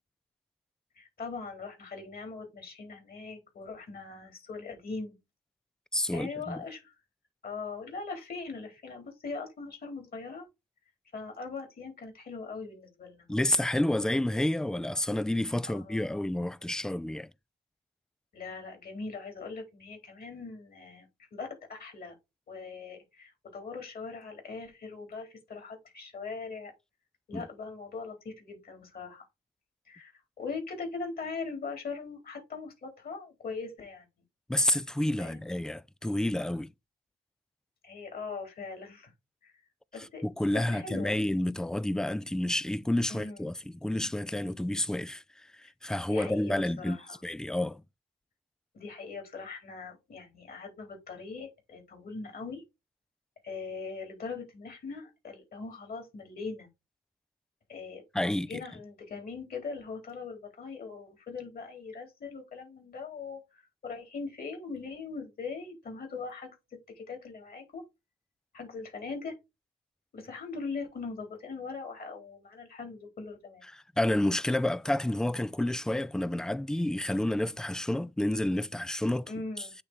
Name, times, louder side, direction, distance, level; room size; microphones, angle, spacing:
voice 1, 1.0-5.2 6.1-6.9 7.4-10.5 11.1-13.3 15.6-16.2 18.3-22.1 22.5-26.7 27.3-29.3 29.9-34.0 35.2-35.4 37.8-39.1 39.4-39.5 39.9-40.2 40.5-41.2 43.1-43.5 46.1-47.2 48.7-52.6 53.4-56.7 57.7-58.0 58.4-66.5 66.9-67.8 68.5-69.4 70.1-73.6 79.3-79.7, left 4 dB, 50° left, 4.0 m, -41 dB
voice 2, 5.9-6.6 13.3-17.3 27.3-27.4 34.5-36.7 40.2-43.5 43.8-47.0 47.2-47.8 58.1-58.6 74.0-79.3 79.6-79.7, left 1 dB, 5° left, 0.3 m, -29 dB
8.7 x 3.5 x 4.2 m
cardioid pair, 90°, 20 cm